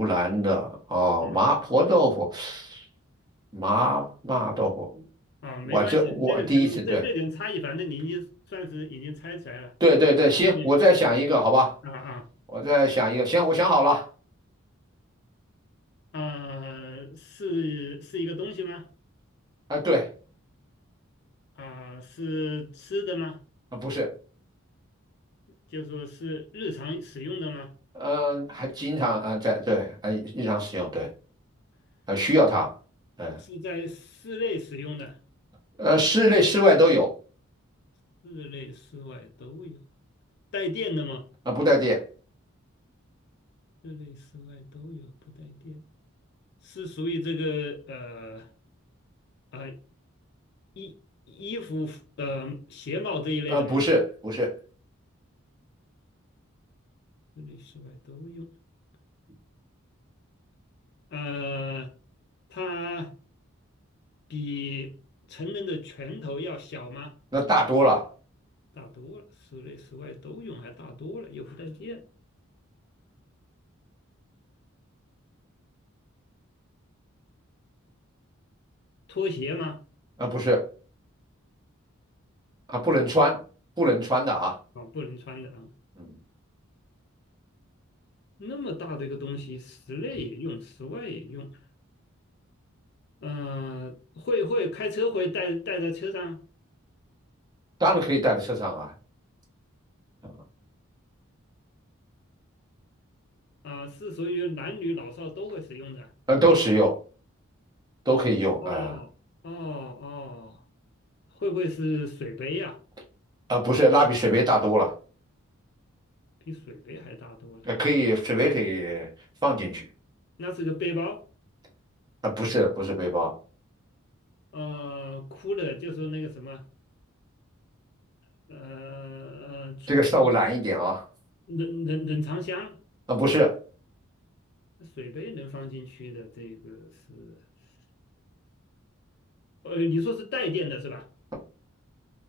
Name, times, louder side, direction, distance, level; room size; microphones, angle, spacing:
voice 1, 0.0-2.8 3.5-5.0 5.6-7.0 9.8-11.8 12.5-14.1 19.7-20.1 23.7-24.1 27.9-31.1 32.1-32.7 33.2-33.4 35.8-37.1 41.5-42.0 53.5-54.5 67.3-68.1 80.2-80.6 82.7-83.4 83.8-84.6 86.0-86.1 97.8-98.9 106.3-106.9 108.1-108.9 113.5-114.9 117.6-119.1 119.4-119.8 122.2-123.3 129.9-131.0 133.1-133.5, equal, 20° right, 0.9 m, -22 dB
voice 2, 5.4-9.7 10.5-10.7 11.8-12.3 16.1-18.9 21.6-23.4 25.7-27.7 33.4-35.2 38.2-39.8 40.5-41.2 43.8-45.8 46.6-48.5 49.5-49.8 50.8-50.9 51.3-53.8 57.4-58.5 61.1-61.9 62.5-63.1 64.3-65.0 65.3-67.1 68.7-69.2 69.5-72.0 79.1-79.8 84.8-85.7 88.4-91.5 93.2-96.4 103.6-106.1 108.6-109.1 109.4-110.6 111.3-112.8 116.5-117.7 120.4-121.2 124.5-126.6 128.5-130.4 131.5-132.8 134.8-137.4 139.6-141.1, left 2 dB, 50° left, 0.4 m, -33 dB
3.1 x 2.2 x 2.8 m
head